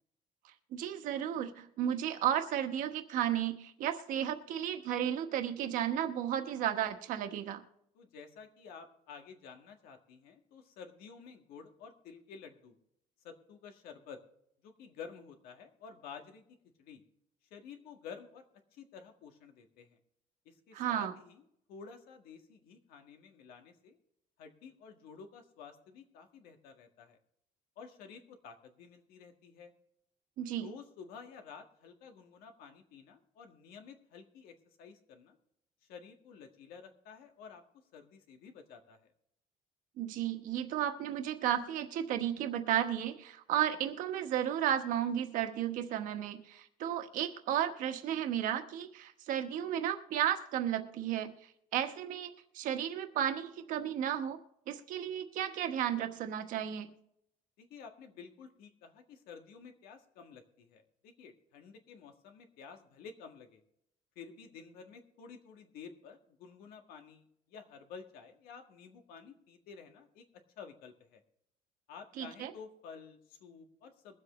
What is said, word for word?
जी जरूर, मुझे और सर्दियों के खाने या सेहत के लिए घरेलू तरीके जानना बहुत ही ज्यादा अच्छा लगेगा। तो जैसा कि आप आगे जानना चाहती हैं, तो सर्दियों में गुड़ और तिल के लड्डू, सत्तू का शरबत जो कि गर्म होता है, और बाजरे की खिचड़ी शरीर को गर्म और अच्छी तरह पोषण देते हैं। इसके साथ हाँ, ही थोड़ा सा देसी घी खाने में मिलाने से हड्डी और जोड़ों का स्वास्थ्य भी काफी बेहतर रहता है और शरीर को ताकत भी मिलती रहती है। जी, रोज सुबह या रात हल्का गुनगुना पानी पीना और नियमित हल्की एक्सरसाइज करना शरीर को लचीला रखता है और आपको सर्दी से भी बचाता है। जी, ये तो आपने मुझे काफ़ी अच्छे तरीके बता दिए और इनको मैं ज़रूर आज़माऊँगी सर्दियों के समय में। तो एक और प्रश्न है मेरा कि सर्दियों में ना प्यास कम लगती है, ऐसे में शरीर में पानी की कमी ना हो, इसके लिए क्या-क्या ध्यान रखना चाहिए? देखिए, आपने बिल्कुल ठीक कहा कि सर्दियों में प्यास कम लगती है। देखिए, ठंड के मौसम में प्यास भले कम लगे, फिर भी दिन भर में थोड़ी थोड़ी देर पर गुनगुना पानी या हर्बल चाय या आप नींबू पानी पीते रहना एक अच्छा विकल्प है। आप ठीक चाहें है। तो फल, सूप और सब्जी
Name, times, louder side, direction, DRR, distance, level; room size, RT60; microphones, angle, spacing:
voice 1, 0.7-7.6 20.7-21.1 30.4-30.7 40.0-51.3 51.7-54.4 54.7-56.9 72.2-72.5, right 10 dB, 65° right, 7 dB, 1.2 m, -33 dB
voice 2, 8.0-12.8 13.2-14.2 14.6-16.4 16.8-17.0 17.5-18.5 18.7-20.0 20.5-24.0 24.4-27.2 27.8-29.7 30.5-35.4 35.9-37.6 37.9-39.1 57.6-63.6 64.2-71.2 71.9-74.2, left 6 dB, 90° left, 5 dB, 1.8 m, -51 dB
22.5 x 7.9 x 3.2 m, 0.75 s
cardioid pair, 180°, 15 cm